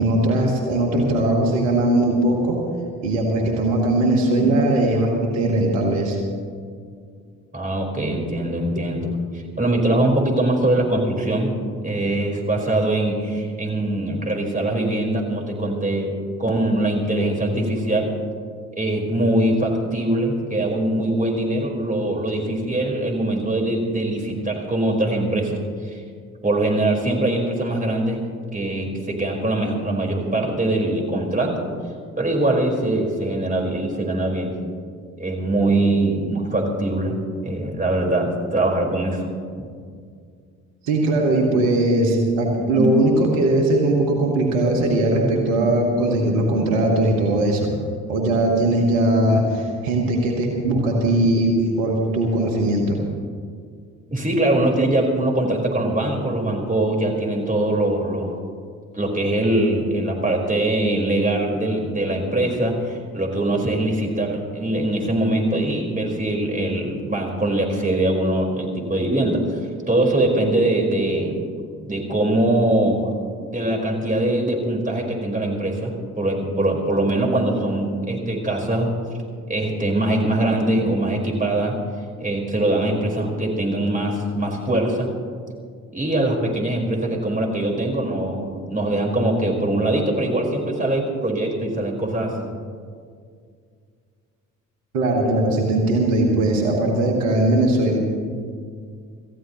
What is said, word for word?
En otras, en otros trabajos se gana muy poco y ya pues que estamos acá en Venezuela es bastante rentable eso. Ah, ok, entiendo, entiendo. Bueno, mi trabajo es un poquito más sobre la construcción. Eh, es basado en, en realizar las viviendas, como te conté, con la inteligencia artificial. Es muy factible, queda un muy buen dinero. Lo, lo difícil es el momento de, de licitar con otras empresas. Por lo general, siempre hay empresas más grandes que se quedan con la, ma- la mayor parte del contrato, pero igual eh, se, se genera bien, se gana bien. Es muy, muy factible, eh, la verdad, trabajar con eso. Sí, claro, y pues a- lo único que debe ser un poco complicado sería respecto a conseguir los contratos y todo eso. O ya tienes ya gente que te busca a ti por tu conocimiento. Y sí, claro, uno tiene ya, uno contacta con los bancos, los bancos ya tienen todo lo, lo, lo que es el, en la parte legal del- de la empresa. Lo que uno hace es licitar en, en ese momento y ver si el, el banco le accede a uno el tipo de vivienda. Todo eso depende de, de, de cómo, de la cantidad de, de puntaje que tenga la empresa. Por, por, por lo menos cuando son este, casas este, más, más grandes o más equipadas, eh, se lo dan a empresas que tengan más, más fuerza y a las pequeñas empresas que como la que yo tengo no, nos dejan como que por un ladito, pero igual siempre salen proyectos y salen cosas. Claro, claro, sí te entiendo. Y pues aparte de acá en Venezuela.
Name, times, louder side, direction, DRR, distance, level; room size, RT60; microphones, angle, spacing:
voice 1, 0.0-2.6 3.0-6.2 22.3-22.4 40.8-53.0 94.9-98.0, right 1 dB, 85° right, 1 dB, 1.7 m, -20 dB
voice 2, 7.5-9.1 9.3-11.5 11.8-16.1 16.4-18.1 18.8-26.0 26.4-28.2 28.5-31.7 32.2-34.6 35.2-39.3 39.6-39.7 42.8-43.2 45.3-45.4 54.1-58.4 58.9-69.6 69.9-71.4 71.9-73.1 73.5-78.9 79.5-81.8 82.2-85.1 85.9-92.4, right 1 dB, 20° right, 0 dB, 4.5 m, -22 dB
27.0 x 14.5 x 3.0 m, 2.1 s
hypercardioid pair, 45°, 39 cm